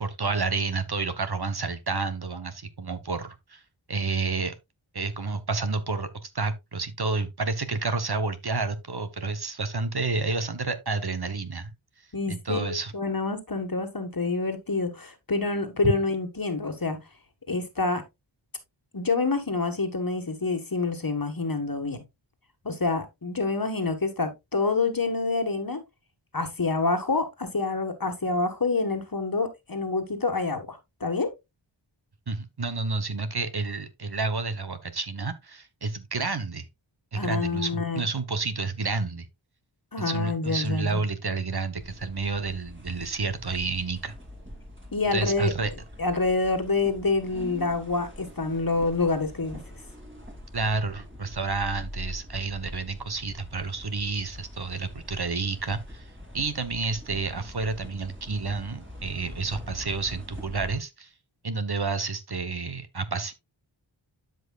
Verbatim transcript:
por toda la arena, todo, y los carros van saltando, van así como por, eh, eh, como pasando por obstáculos y todo, y parece que el carro se va a voltear, todo, pero es bastante, hay bastante adrenalina Y de todo sí, eso. suena bastante, bastante divertido, pero, no- pero no entiendo, o sea, está, yo me imagino así, tú me dices, sí, sí me lo estoy imaginando bien. O sea, yo me imagino que está todo lleno de arena, hacia abajo, hacia, hacia abajo y en el fondo, en un huequito hay agua, ¿está bien? Ujú. No, no, no, sino que el, el lago de la Huacachina es grande, es grande, no es un, no Ah, es un pocito, es grande. Es ah, un, ya, es ya, un lago ya. literal grande que está en medio del, del desierto ahí en Ica. Y Entonces, alre- alre- alrededor de, del agua están los lugares que dices. claro, restaurantes, ahí donde venden cositas para los turistas, todo de la cultura de Ica. Y también este, afuera también alquilan eh, esos paseos en tubulares, en donde vas este, a pasear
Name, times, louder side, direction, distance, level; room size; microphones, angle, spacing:
voice 1, 0.0-3.6 3.9-4.5 4.9-11.7 12.3-12.9 15.8-15.9 32.3-36.7 37.1-39.3 40.0-44.1 45.1-45.7 50.5-61.1 61.4-63.3, right 3 dB, 50° right, 1.1 m, -30 dB
voice 2, 12.1-17.0 17.5-18.0 18.9-22.0 22.6-25.8 26.3-31.3 37.2-38.0 39.9-41.0 44.9-45.5 46.0-49.6, left 3 dB, 45° left, 1.6 m, -27 dB
sound 1, 41.8-60.8, left 1 dB, 25° right, 3.0 m, -43 dB
12.0 x 5.3 x 2.4 m
wide cardioid pair, 45°, 48 cm